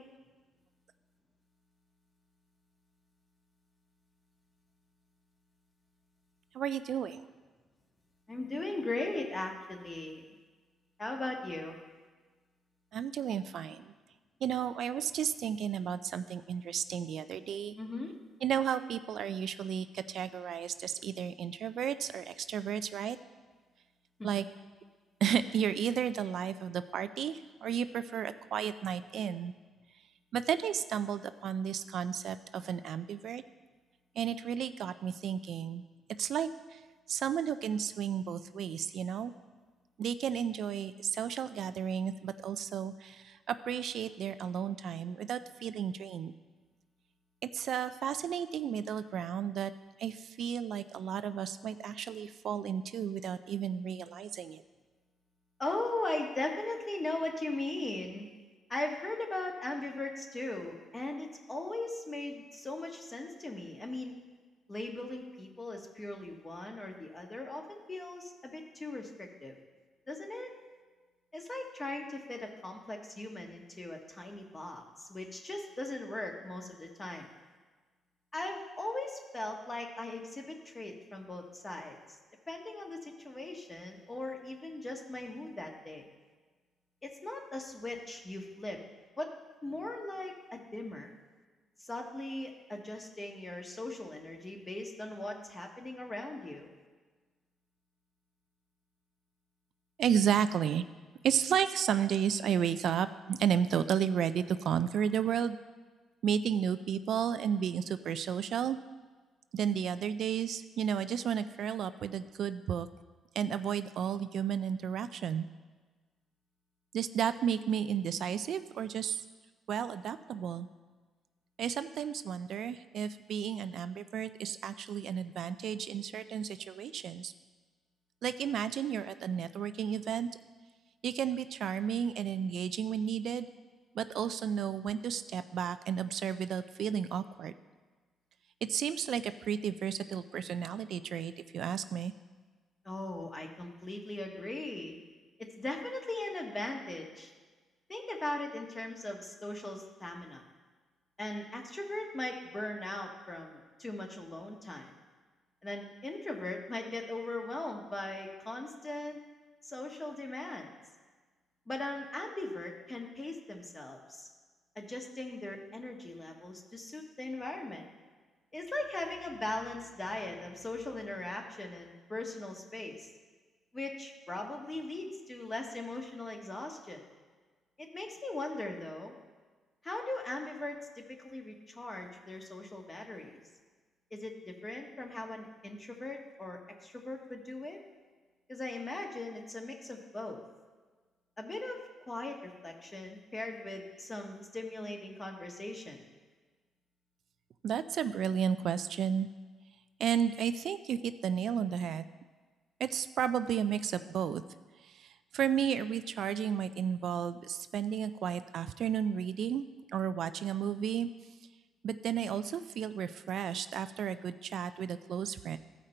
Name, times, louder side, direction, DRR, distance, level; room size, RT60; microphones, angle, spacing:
voice 1, 6.5-7.2 12.9-13.9 14.4-17.8 18.4-23.2 24.2-24.4 25.2-29.5 30.3-33.4 34.2-35.8 36.2-36.8 37.1-39.3 40.0-46.3 47.5-49.7 50.0-54.6 100.0-100.8 101.2-105.6 106.2-108.8 109.5-112.9 113.4-115.5 116.9-119.2 119.7-120.7 121.6-127.3 128.2-130.3 131.0-133.5 134.0-137.5 138.6-142.1 197.6-199.3 200.0-202.1 202.8-204.4 204.8-209.6 209.9-211.1 211.8-215.6, right 8 dB, 70° right, 12 dB, 0.3 m, -33 dB
voice 2, 8.3-10.3 11.0-11.8 17.8-18.1 24.2-24.4 55.6-58.3 58.7-64.1 64.7-69.6 70.1-70.5 71.3-77.2 78.3-82.0 82.5-86.0 87.0-88.8 89.2-89.3 89.6-91.1 91.8-96.7 142.8-144.9 145.4-147.3 147.9-150.4 151.2-154.9 155.6-159.2 159.6-160.7 161.7-164.3 164.7-167.8 168.5-173.1 173.7-177.0 177.8-179.1 179.8-183.4 184.1-187.8 188.5-190.4 191.4-196.0, left 2 dB, 25° left, 2 dB, 1.4 m, -39 dB
14.5 x 5.1 x 4.3 m, 1.4 s
cardioid pair, 90°, 0 cm